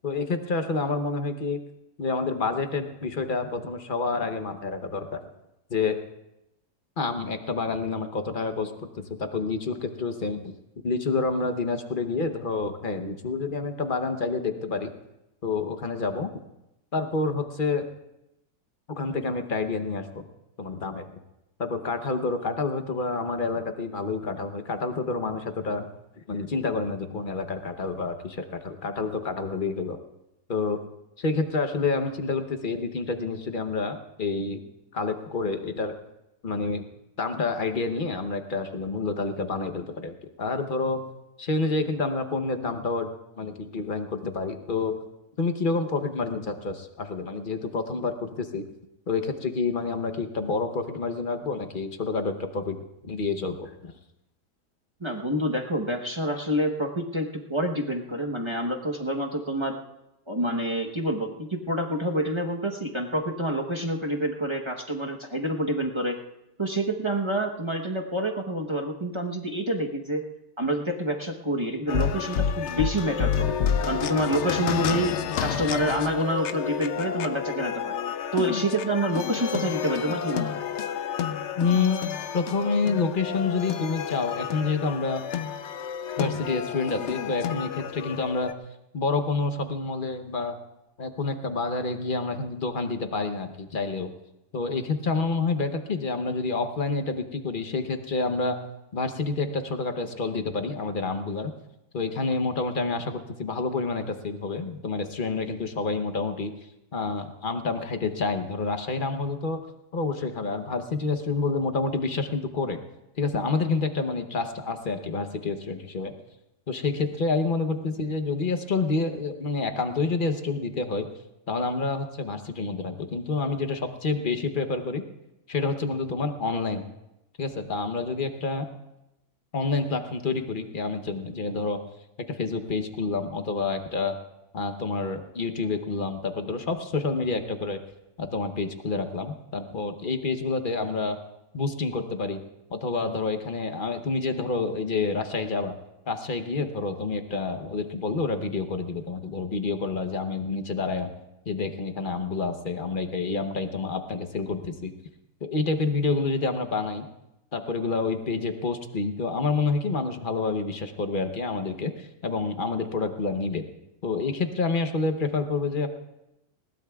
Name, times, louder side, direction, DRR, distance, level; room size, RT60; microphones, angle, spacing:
voice 1, 0.0-1.6 2.0-5.2 5.7-6.0 7.0-8.7 9.0-10.4 10.8-14.9 15.4-16.3 16.9-17.8 18.9-20.3 20.6-21.0 21.6-25.9 26.3-30.0 30.5-30.8 31.2-34.6 34.9-36.0 36.4-36.9 37.2-41.0 41.4-45.0 45.4-48.7 49.1-52.8 53.1-53.9 81.6-82.0 82.3-85.2 86.2-88.5 88.9-90.6 91.0-94.1 94.5-98.6 98.9-101.5 101.9-106.5 106.9-109.6 109.9-112.8 113.2-116.1 116.7-121.1 121.5-125.0 125.5-126.8 127.4-128.7 129.5-131.8 132.3-134.2 134.5-137.8 138.2-141.2 141.5-142.4 142.7-145.8 146.1-151.1 151.5-154.9 155.4-157.0 157.5-163.6 164.0-165.9, left 4 dB, 40° left, 7 dB, 0.7 m, -28 dB
voice 2, 55.0-59.8 60.3-66.2 66.6-70.2 70.6-73.5 73.9-75.1 75.4-77.9 78.3-80.6, right 1 dB, 25° right, 1 dB, 0.7 m, -27 dB
sound 1, 71.9-88.5, left 8 dB, 85° left, 0.6 m, -30 dB
20.5 x 19.0 x 2.3 m, 0.89 s
omnidirectional pair, 1.9 m